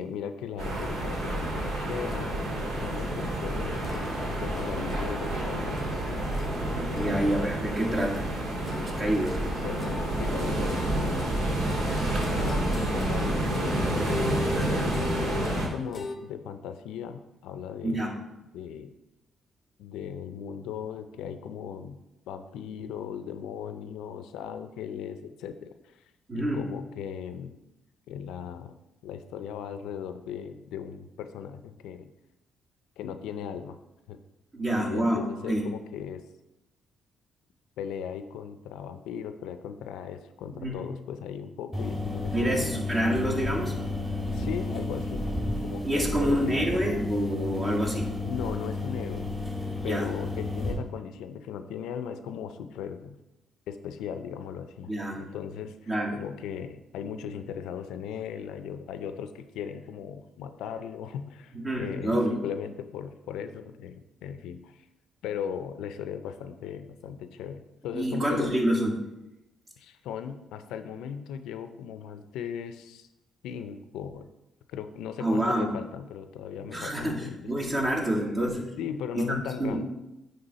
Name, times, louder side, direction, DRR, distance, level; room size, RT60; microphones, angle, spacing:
voice 1, 0.0-5.9 6.9-7.5 9.6-11.4 12.3-18.1 18.5-18.9 19.8-22.0 22.3-26.0 26.3-27.6 28.1-28.7 29.0-32.1 33.0-33.8 34.1-34.2 34.7-36.2 37.8-42.7 44.3-45.3 45.6-47.0 48.3-49.3 49.8-53.2 53.7-64.9 65.2-68.5 69.8-73.1 73.4-74.3 74.7-77.4 78.8-79.8, left 8 dB, 90° left, 10 dB, 0.4 m, -38 dB
sound 1, 0.6-15.7, right 1 dB, 80° right, 1.8 m, -29 dB
Appalachian Dulcimer Jam, 3.8-16.2, left 3 dB, 30° left, 0.6 m, -41 dB
voice 2, 6.5-8.3 8.7-9.7 11.8-12.3 14.5-14.9 17.8-18.1 26.3-26.6 34.5-35.6 40.5-40.8 42.3-43.7 45.8-48.1 49.8-50.1 54.9-55.2 55.9-56.1 61.5-62.3 67.9-69.1 75.2-75.7 76.7-78.7 79.3-79.8, right 1 dB, 30° right, -2 dB, 1.8 m, -28 dB
sound 2, 41.7-50.7, left 2 dB, 5° right, 1.8 m, -32 dB
9.6 x 3.3 x 4.0 m, 0.95 s
cardioid pair, 90°, 0 cm